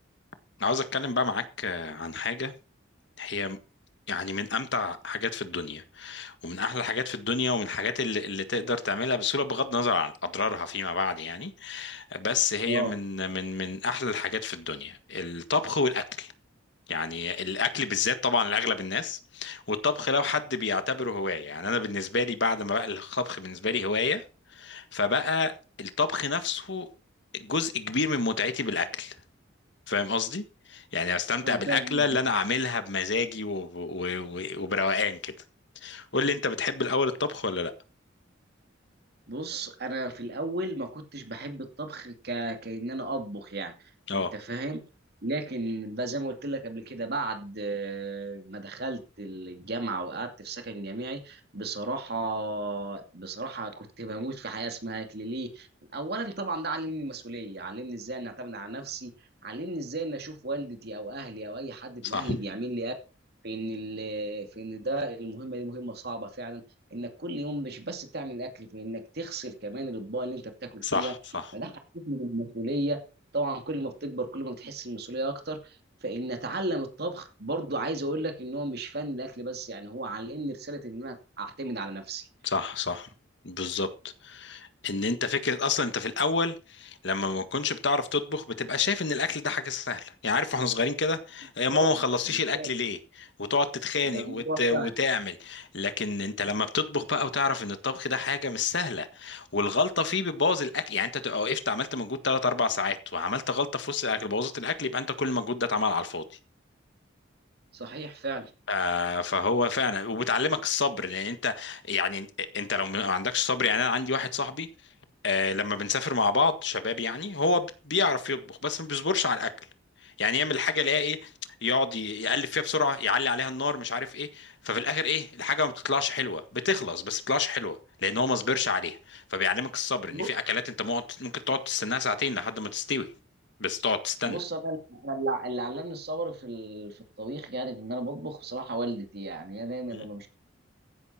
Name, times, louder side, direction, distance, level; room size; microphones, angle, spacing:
voice 1, 0.6-2.5 3.2-3.6 4.1-16.3 16.9-24.2 24.5-25.5 25.8-26.9 27.3-29.1 29.9-35.3 35.8-37.7 44.1-44.3 62.0-62.4 70.8-71.5 82.4-83.1 83.4-83.9 84.2-106.2 108.7-114.7 115.2-119.5 120.0-121.3 121.6-133.1 133.6-134.4 139.9-140.0, left 4 dB, 60° left, 1.7 m, -28 dB
voice 2, 31.4-32.3 39.3-43.7 44.1-44.8 45.2-55.7 55.9-59.1 59.4-62.9 63.4-66.6 66.9-71.1 71.5-73.0 73.3-82.3 91.7-91.9 92.3-92.7 94.1-94.9 107.7-108.5 130.1-130.3 134.3-140.3, right 2 dB, 55° right, 2.6 m, -34 dB
15.0 x 11.0 x 4.4 m
head